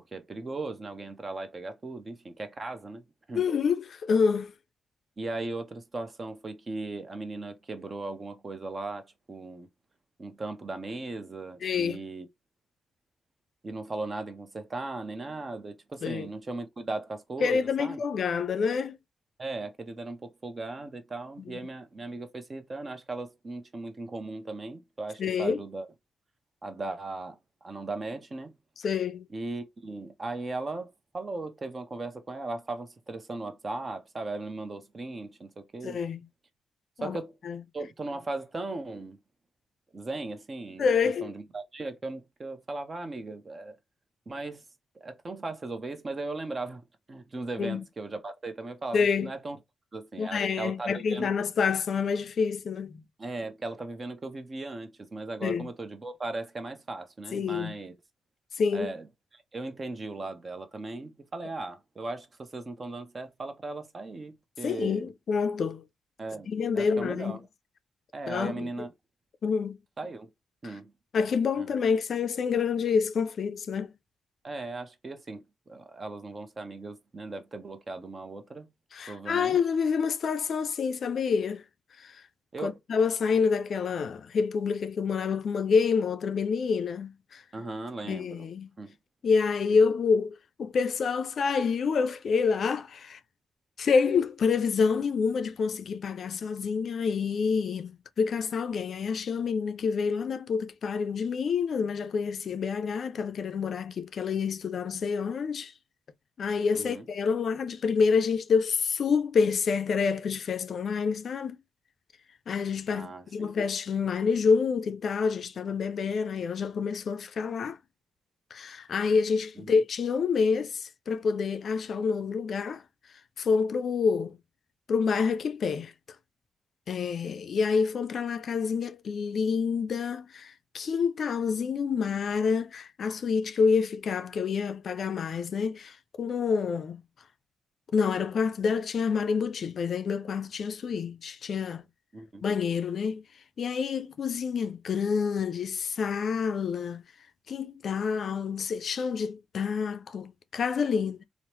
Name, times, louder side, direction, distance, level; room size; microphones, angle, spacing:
voice 1, 0.1-3.0 3.3-3.4 5.2-9.7 10.2-12.3 13.6-18.0 19.4-25.9 26.6-28.5 29.3-36.0 37.0-37.3 37.7-39.2 39.9-40.9 41.2-43.8 44.3-44.6 45.0-46.8 47.1-49.6 49.9-51.3 53.2-57.9 58.7-59.1 59.3-65.1 66.2-67.4 68.1-68.9 70.0-70.3 70.6-70.9 71.6-71.7 74.4-78.7 79.1-79.6 82.5-82.8 87.5-88.5 88.8-89.0 106.7-107.1 112.9-113.5 119.6-119.8 142.1-142.4, right 2 dB, 35° right, 0.6 m, -37 dB
voice 2, 3.4-4.5 11.6-12.0 16.0-16.3 17.4-19.0 21.5-21.6 25.2-25.6 28.8-29.3 35.8-36.2 37.0-37.2 37.4-37.6 40.8-41.3 47.6-47.8 48.9-49.3 50.2-53.0 55.4-55.7 57.3-57.7 58.6-58.9 64.6-65.8 66.5-67.4 68.3-68.9 69.4-69.8 70.6-70.7 71.1-73.9 78.9-81.6 82.0-82.2 82.6-87.4 88.1-88.7 89.2-93.2 93.8-105.7 106.4-111.6 112.5-117.8 118.5-122.8 123.4-124.4 124.9-125.9 126.9-137.0 137.9-141.8 142.4-143.2 143.6-147.0 147.5-151.2, left 5 dB, 60° left, 0.4 m, -28 dB
3.0 x 2.0 x 2.9 m
cardioid pair, 80°, 0 cm